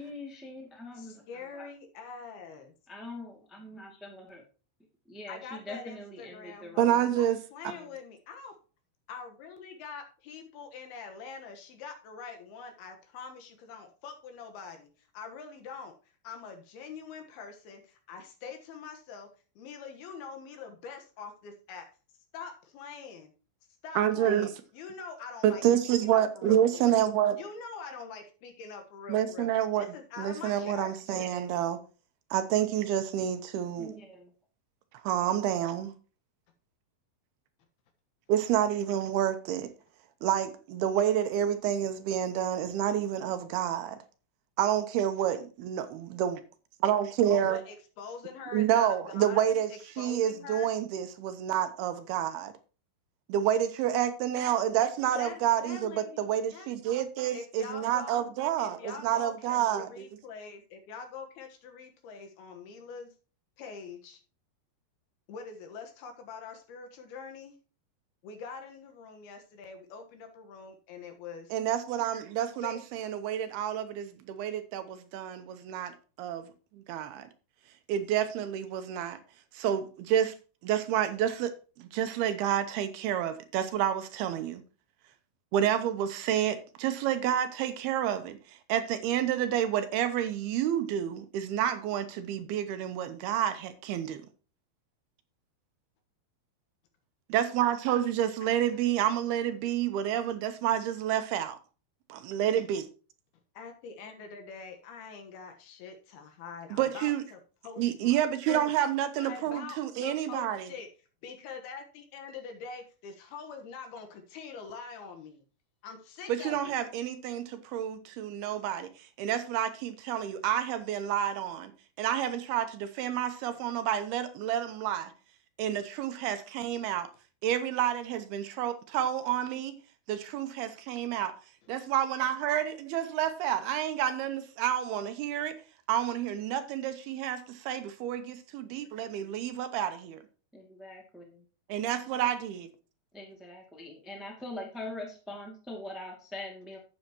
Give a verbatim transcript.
Shit, I don't. Scary ass. I don't. I'm not feeling her. Yeah, she definitely ended the. But I just playing with me. I don't. I really got people in Atlanta. She got the right one. I promise you, because I don't fuck with nobody. I really don't. I'm a genuine person. I stay to myself. Mila, you know me the best off this app. Stop playing. Stop I playing. Just, you know I don't but like this is what, listen at what. You know I don't like speaking up for real. Listen at what, listen at what I'm saying, though. I think you just need to yeah. calm down. It's not even worth it. Like, the way that everything is being done is not even of God. I don't care what, no, the, I don't care. Exposing her no, the way that she is her? doing this was not of God. The way that you're acting now, that's not of God either, but the way that she did this is not of God. It's not of God. Replays, if y'all go catch the replays on Mila's page, what is it? Let's talk about our spiritual journey. We got in the room yesterday. We opened up a room, and it was. And that's what I'm. That's what I'm saying. The way that all of it is, the way that that was done was not of God. It definitely was not. So just that's why just just let God take care of it. That's what I was telling you. Whatever was said, just let God take care of it. At the end of the day, whatever you do is not going to be bigger than what God ha- can do. That's why I told you just let it be. I'm going to let it be, whatever. That's why I just left out. Let it be. At the end of the day, I ain't got shit to hide. But you, yeah, but you don't have nothing to prove to anybody. Because at the end of the day, this hoe is not going to continue to lie on me. I'm sick But you don't it. have anything to prove to nobody. And that's what I keep telling you. I have been lied on. And I haven't tried to defend myself on nobody. Let, let them lie. And the truth has came out. Every lie that has been tro- told on me, the truth has came out. That's why when I heard it, it just left out. I ain't got nothing to, I don't want to hear it. I don't want to hear nothing that she has to say before it gets too deep. Let me leave up out of here. Exactly. And that's what I did. Exactly. And I feel like her response to what I've said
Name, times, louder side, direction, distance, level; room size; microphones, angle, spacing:
voice 1, 0.0-1.7 2.9-4.4 5.1-7.2 7.7-8.0 33.8-34.3 140.5-141.4 143.1-146.8, left 1 dB, ahead, 0.6 m, -43 dB
voice 2, 1.0-2.7 5.3-8.5 9.1-15.9 16.2-19.3 19.6-21.9 22.3-23.3 23.8-27.1 27.3-29.5 29.8-31.3 47.4-50.7 55.1-56.7 57.3-58.3 58.6-63.1 63.6-64.2 65.3-67.6 68.2-71.5 72.6-73.1 98.4-98.7 103.5-107.4 107.6-108.2 108.5-108.7 109.2-110.9 111.2-115.4 115.8-116.8, left 5 dB, 75° left, 3.1 m, -44 dB
voice 3, 6.8-7.4 24.0-24.5 25.4-27.4 29.1-29.9 30.2-31.8 32.3-33.9 35.0-35.9 38.3-39.7 40.2-44.0 44.6-46.4 46.8-47.6 48.5-49.7 50.0-52.5 53.3-60.0 71.5-77.3 77.9-79.2 79.5-80.3 80.6-84.6 85.5-88.4 88.7-94.2 97.3-101.6 102.1-102.9 106.7-107.2 107.8-110.7 116.3-118.9 119.2-121.7 122.0-125.1 125.6-127.1 127.4-129.8 130.1-131.4 131.7-135.6 135.9-140.2 141.7-142.7, right 10 dB, 75° right, 2.7 m, -29 dB
12.0 x 8.4 x 3.0 m
omnidirectional pair, 4.7 m